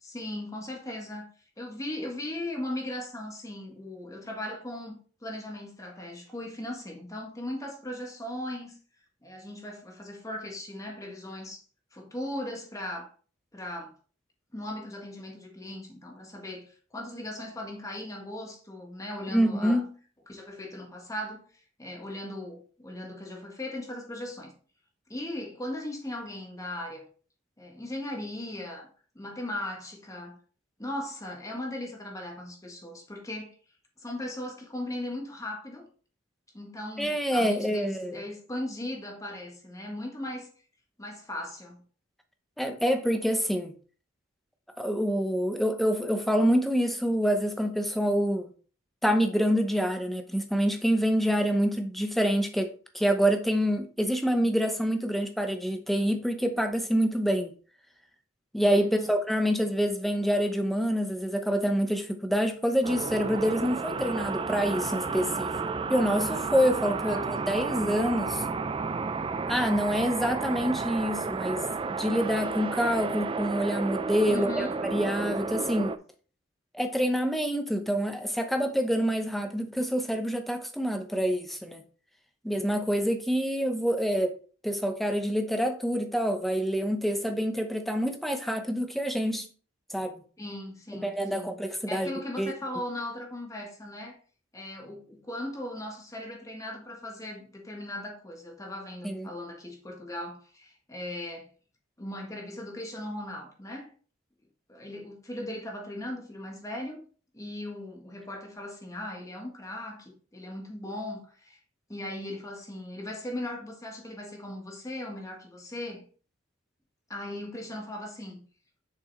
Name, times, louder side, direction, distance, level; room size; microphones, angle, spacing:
voice 1, 0.0-1.3 1.6-8.8 9.2-11.6 11.9-13.1 13.5-13.9 14.5-19.8 20.3-21.4 21.8-24.5 25.1-27.0 27.6-28.9 29.1-30.4 30.8-33.5 34.0-35.9 36.5-40.5 41.0-41.8 58.8-59.1 67.0-67.6 74.3-74.8 90.4-91.6 91.9-94.2 94.5-101.5 102.0-103.9 104.7-107.0 107.3-111.6 111.9-116.1 117.1-118.4, left 1 dB, 15° left, 1.7 m, -38 dB
voice 2, 19.3-19.9 37.0-38.2 42.6-43.7 44.8-48.5 49.0-57.5 58.5-65.6 65.9-68.4 69.5-71.7 72.0-75.9 76.7-81.8 82.4-84.4 84.6-89.5 89.9-90.2 91.0-92.1 92.4-92.5 99.0-99.3, equal, ahead, 0.8 m, -27 dB
sound 1, 62.8-76.0, right 4 dB, 25° right, 0.4 m, -32 dB
6.8 x 5.4 x 4.1 m
head